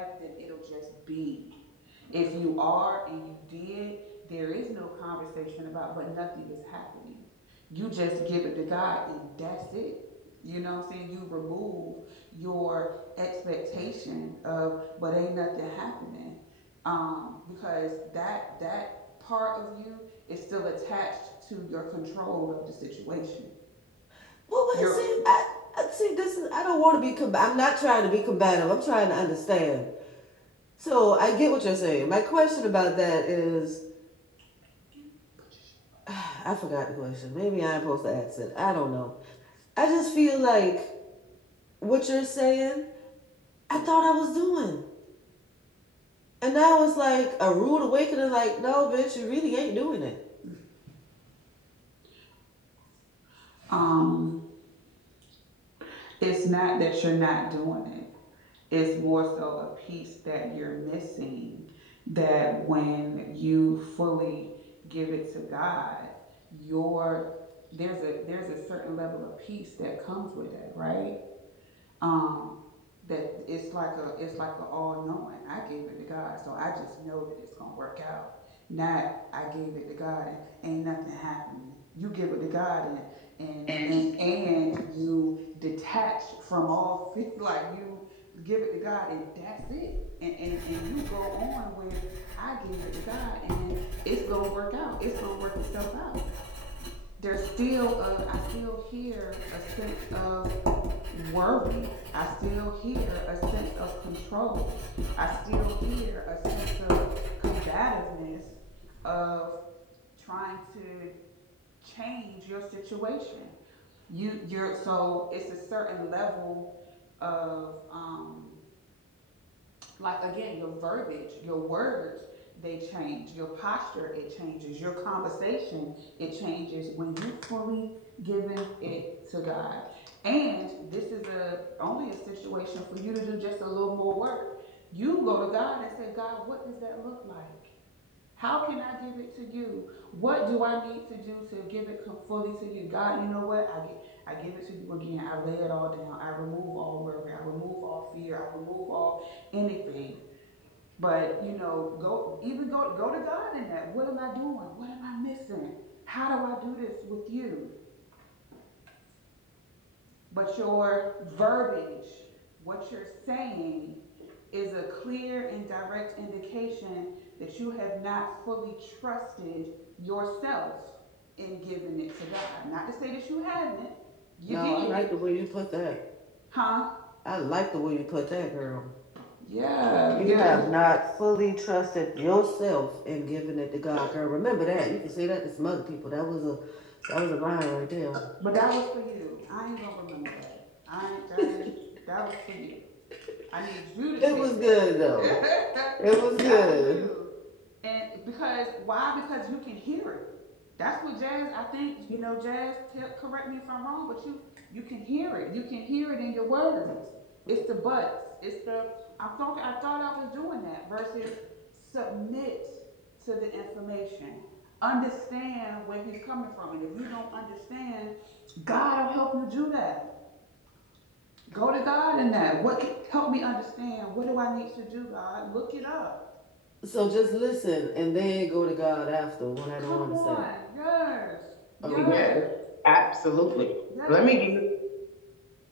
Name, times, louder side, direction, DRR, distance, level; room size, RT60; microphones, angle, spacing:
voice 1, 0.0-1.6 1.9-3.9 4.2-7.2 7.7-10.0 10.4-12.8 13.2-14.7 15.0-16.3 16.8-18.8 19.2-20.0 20.3-23.5 24.7-25.0 34.9-35.1 35.6-35.7 43.7-43.8 50.4-50.6 52.1-52.3 53.3-54.3 55.8-58.0 58.7-64.5 64.8-66.1 66.5-67.3 67.7-71.1 72.0-72.6 73.0-78.3 78.7-79.0 79.3-88.0 88.3-92.0 92.3-96.2 97.2-100.5 101.1-107.0 107.4-108.4 109.0-109.5 110.2-111.1 111.8-113.5 114.1-116.6 117.2-118.5 120.0-122.1 122.6-127.9 128.2-134.5 134.9-137.5 138.4-150.2 151.0-155.7 156.1-157.7 158.5-158.6 160.3-162.3 162.6-163.9 164.2-167.0 167.4-169.7 170.0-170.7 171.4-173.9 174.4-175.1 176.5-176.9 179.1-180.6 183.9-184.1 184.8-184.9 187.0-187.2 188.4-190.6 190.8-191.7 192.1-192.8 193.1-193.2 193.5-194.7 195.2-197.3 197.8-200.3 200.8-204.4 204.7-207.0 207.5-208.1 208.4-208.8 209.2-211.4 211.9-212.6 213.2-214.4 214.8-220.0 221.5-226.1 229.6-231.4 231.8-232.5 233.9-234.4, right 1 dB, 75° right, 0 dB, 1.0 m, -31 dB
voice 2, 24.1-25.5 25.7-29.9 30.8-33.8 36.1-39.3 39.8-40.9 41.8-42.8 43.7-44.8 46.4-50.2 83.7-84.0 174.5-176.0 177.3-178.9 180.2-188.2 191.4-191.5 193.6-193.8 194.2-195.4 196.0-197.0 226.8-230.5 231.8-232.2, left 1 dB, 5° left, 1 dB, 0.4 m, -26 dB
Writing, 89.6-109.1, equal, 55° right, 1.6 m, -34 dB
voice 3, 232.0-232.4 232.8-233.7 234.1-234.6, left 2 dB, 70° left, 3 dB, 1.0 m, -22 dB
14.5 x 4.9 x 2.7 m, 1.1 s
head